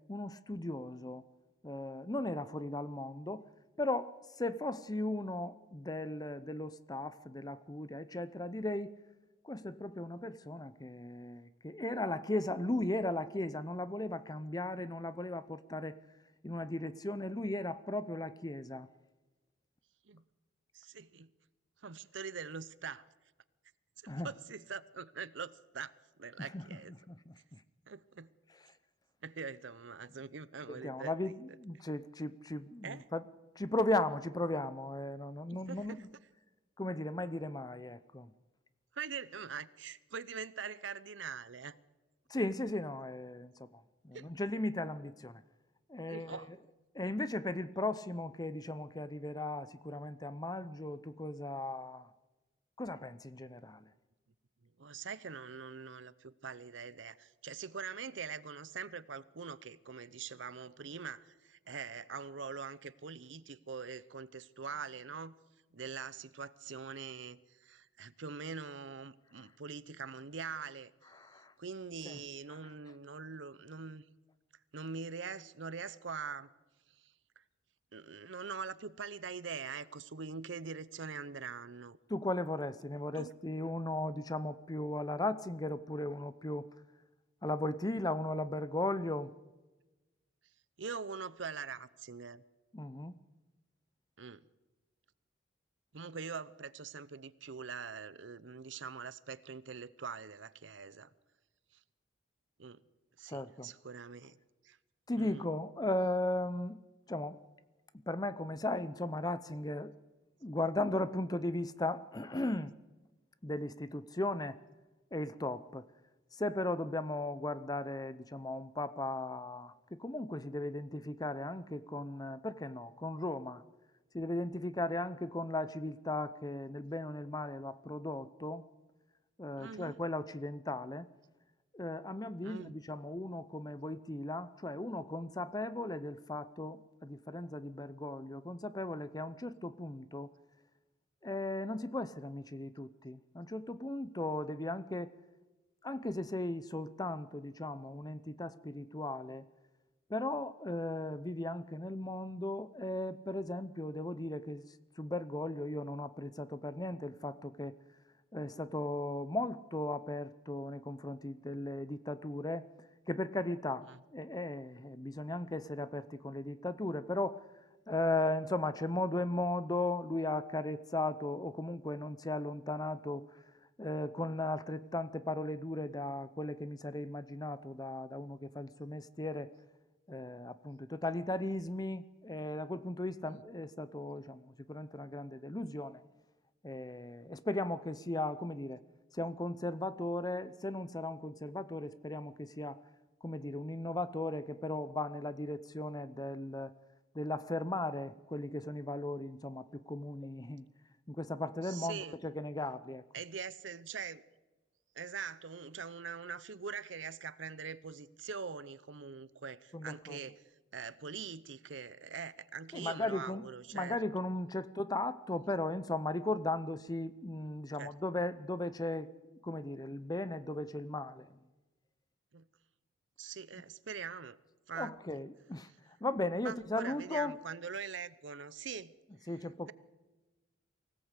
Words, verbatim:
uno studioso, eh, non era fuori dal mondo, però se fossi uno del- dello staff, della curia, eccetera, direi questo è proprio una persona che, che era la Chiesa, lui era la Chiesa, non la voleva cambiare, non la voleva portare in una direzione, lui era proprio la Chiesa. Sì, Vittorio dello staff, se fossi stato nello staff della Chiesa. Io Tommaso mi fa morire Sentiamo, da la vi- ridere. ci, ci- ci- Eh? fa- ci proviamo, ci proviamo, eh, non- non- non- non- come dire, mai dire mai, ecco. Puoi dire mai, puoi diventare cardinale, Sì, sì, sì, no, eh, insomma, eh, non c'è limite all'ambizione. eh? No. Eh, E invece per il prossimo che diciamo che arriverà sicuramente a maggio, tu cosa, cosa pensi in generale? Oh, sai che non, non- non ho la più pallida idea. Cioè, sicuramente eleggono sempre qualcuno che, come dicevamo prima, eh, ha un ruolo anche politico e contestuale, no? Della situazione eh, più o meno mm, politica mondiale. Sì, Quindi non, non lo- non- non mi ries- non riesco a... Non ho la più pallida idea, ecco, su in che direzione andranno. tu quale vorresti? Ne Tu? vorresti uno diciamo più alla Ratzinger oppure uno più alla Wojtyla, uno alla Bergoglio? Io uno più alla Ratzinger. Mhm. Mm. Comunque io apprezzo sempre di più la- l- diciamo, l'aspetto intellettuale della Chiesa. Mm, sì, Certo. sicuramente. Ti Mm. dico, ehm, diciamo, per me, come sai, insomma, Ratzinger, guardando dal punto di vista dell'istituzione, è il top. Se però dobbiamo guardare, diciamo, a un papa che comunque si deve identificare anche con, perché no, con Roma, si deve identificare anche con la civiltà che nel bene o nel male lo ha prodotto, eh, cioè Mhm, quella occidentale. Eh, a mio avviso, mm, diciamo, uno come Wojtyla, cioè uno consapevole del fatto, a differenza di Bergoglio, consapevole che a un certo punto eh, non si può essere amici di tutti. A un certo punto devi anche, anche se sei soltanto, diciamo, un'entità spirituale, però eh, vivi anche nel mondo e per esempio devo dire che s- su Bergoglio io non ho apprezzato per niente il fatto che è stato molto aperto nei confronti delle dittature, che per carità mm. eh, eh, bisogna anche essere aperti con le dittature, però eh, insomma c'è modo e modo, lui ha accarezzato o comunque non si è allontanato eh, con altrettante parole dure da quelle che mi sarei immaginato da, da uno che fa il suo mestiere, eh, appunto i totalitarismi, e da quel punto di vista è stato diciamo, sicuramente una grande delusione. Eh, e speriamo che sia, come dire, sia un conservatore, se non sarà un conservatore, speriamo che sia, come dire, un innovatore che però va nella direzione del- dell'affermare quelli che sono i valori, insomma, più comuni in questa parte del mondo, Sì, piuttosto che negarli, ecco. e di essere, cioè, esatto, un- cioè una, una figura che riesca a prendere posizioni comunque, Sono d'accordo. anche eh, politiche, eh, anche E io me lo magari con, auguro, magari con certo, un certo tatto, però insomma ricordandosi, mh, diciamo, certo. dove, dove c'è, come dire, il bene e dove c'è il male. Sì, eh, speriamo, Ok, infatti. va bene, io Ma ti ora vediamo saluto. quando lo eleggono. Sì, Sì, c'è poco.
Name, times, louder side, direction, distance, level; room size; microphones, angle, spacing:
voice 1, 0.1-1.2 1.6-3.4 3.8-8.9 9.4-16.0 16.4-18.9 24.1-24.3 26.4-26.7 27.1-27.6 30.7-33.2 33.6-36.1 36.8-38.3 42.3-45.4 45.9-46.4 46.9-52.1 52.8-53.9 71.1-71.5 72.1-72.2 82.1-86.7 87.4-89.3 92.7-93.1 103.3-103.7 105.1-106.8 107.1-107.4 108.1-109.9 110.4-112.7 113.4-114.6 115.1-115.8 116.3-123.6 124.1-128.6 129.4-131.1 131.7-140.3 141.2-145.1 145.8-149.5 150.1-154.6 155.0-157.7 158.3-162.7 163.1-167.4 167.9-173.4 173.8-179.5 180.1-186.0 186.6-188.8 189.1-192.8 193.2-196.7 197.1-200.7 201.1-203.0 209.7-210.2 212.7-213.4 213.7-221.4 224.8-225.7 226.0-227.4 229.3-229.7, left 2 dB, 20° left, 0.7 m, -37 dB
voice 2, 20.7-21.3 21.8-23.1 24.0-26.9 27.9-28.3 29.2-31.1 32.8-33.0 35.5-36.0 38.9-41.8 44.1-44.3 46.1-46.5 54.8-65.3 65.7-70.9 71.6-74.0 74.7-76.5 77.9-82.0 83.1-83.3 90.8-92.4 94.2-94.5 95.9-101.1 102.6-102.8 103.2-104.4 104.6-104.8 105.2-105.5 129.6-130.0 132.4-132.7 163.9-164.0 183.3-183.4 201.6-202.2 203.1-204.2 205.0-210.4 210.7-214.0 217.8-217.9 222.3-222.5 223.2-224.4 224.7-225.2 226.4-228.9 229.2-229.3 229.6-229.7, right 5 dB, 80° right, 0.7 m, -43 dB
24.0 x 17.5 x 8.3 m
head